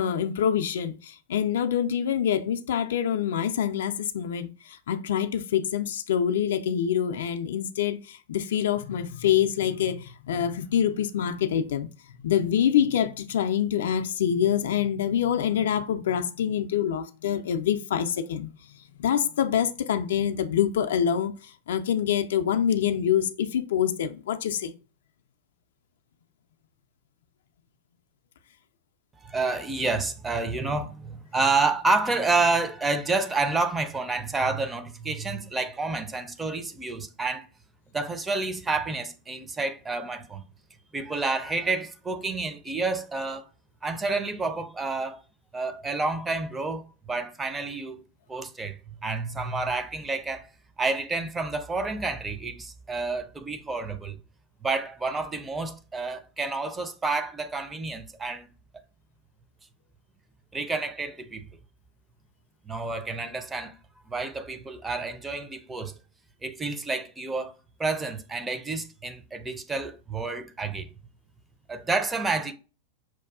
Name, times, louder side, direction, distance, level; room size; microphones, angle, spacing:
voice 1, 0.0-11.9 12.2-18.5 19.0-24.7, left 9 dB, 60° left, 0.3 m, -26 dB
voice 2, 29.2-37.5 37.9-40.4 40.9-43.5 43.8-45.2 45.5-48.0 48.3-50.5 50.8-54.2 54.6-58.5 60.5-61.5 62.7-63.8 64.1-65.9 66.4-67.5 67.8-70.9 71.7-72.5, right 3 dB, 15° right, 0.5 m, -29 dB
5.9 x 2.3 x 2.3 m
figure-of-eight pair, 90°, 0 cm